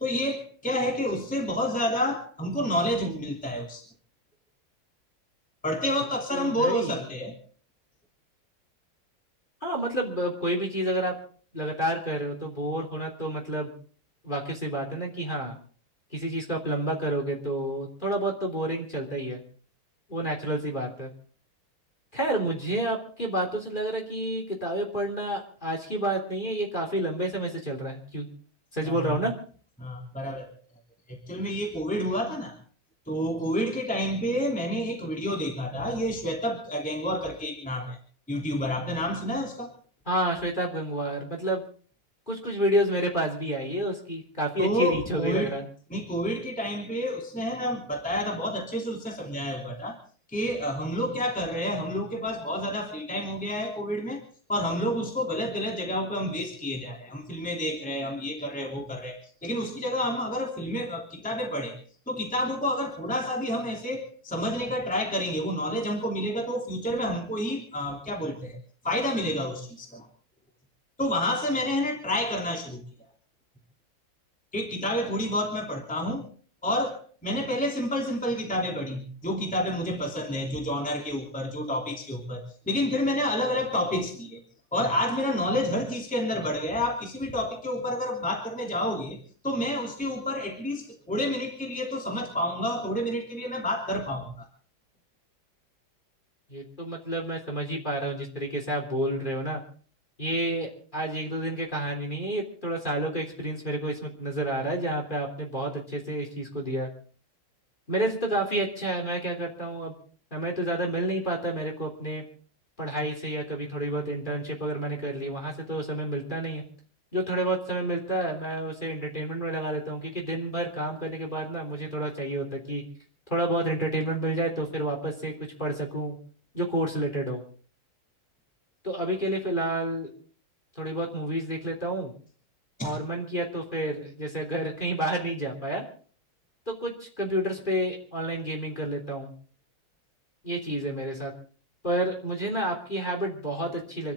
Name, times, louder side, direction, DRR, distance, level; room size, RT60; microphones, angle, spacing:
voice 1, 0.0-3.8 5.6-7.3 28.8-29.2 29.8-30.5 31.1-32.5 33.1-38.0 38.3-39.7 44.6-45.5 45.9-50.0 50.3-54.2 54.5-61.8 62.1-68.6 68.8-70.1 71.0-72.8 74.5-76.3 76.6-84.4 84.7-89.2 89.4-94.5 132.8-133.0, equal, 5° left, 0 dB, 2.9 m, -29 dB
voice 2, 6.3-7.0 9.6-11.2 11.5-13.7 14.2-15.5 16.1-19.4 20.1-21.1 22.1-28.3 28.7-29.3 40.0-41.6 42.3-45.6 96.5-99.6 100.2-106.9 107.9-109.9 110.3-112.2 112.8-116.6 117.1-122.8 123.3-125.3 125.6-126.2 126.5-127.4 128.8-130.1 130.8-132.1 132.8-135.8 136.7-139.3 140.4-141.3 141.8-144.1, right 1 dB, 20° left, 1 dB, 3.4 m, -29 dB
26.5 x 13.0 x 3.7 m, 0.43 s
omnidirectional pair, 2.3 m